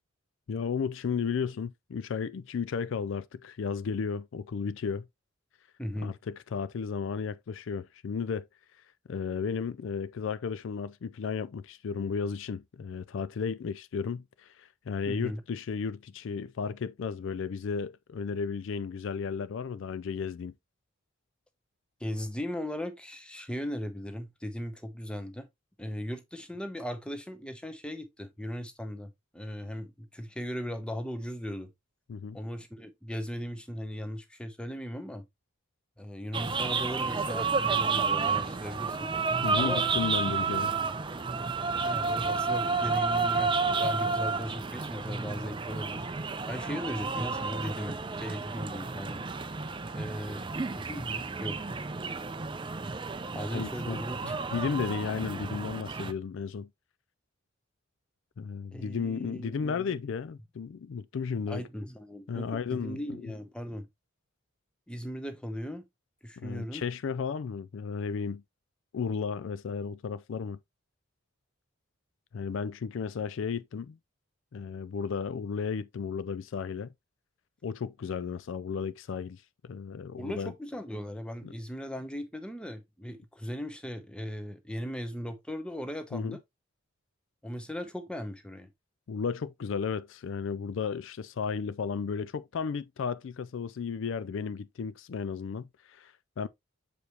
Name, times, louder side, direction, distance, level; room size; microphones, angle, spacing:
voice 1, 0.5-5.0 6.0-8.5 9.1-20.5 32.1-32.4 39.4-40.7 53.5-56.7 58.4-61.7 62.3-63.0 66.4-68.4 68.9-70.6 72.3-74.0 74.5-76.9 77.6-80.5 81.4-81.5 86.1-86.4 89.1-96.5, left 6 dB, 65° left, 0.4 m, -34 dB
voice 2, 5.8-6.1 15.1-15.4 22.0-25.5 25.8-31.7 32.3-35.2 36.0-39.1 39.6-39.9 41.8-46.1 46.5-49.2 49.9-50.5 50.8-51.6 53.3-54.3 58.7-60.0 61.5-63.9 64.9-65.8 66.2-66.8 80.2-86.4 87.4-88.7, equal, 5° left, 0.8 m, -38 dB
sound 1, 36.3-56.1, right 4 dB, 25° right, 0.5 m, -31 dB
6.8 x 4.9 x 3.0 m
head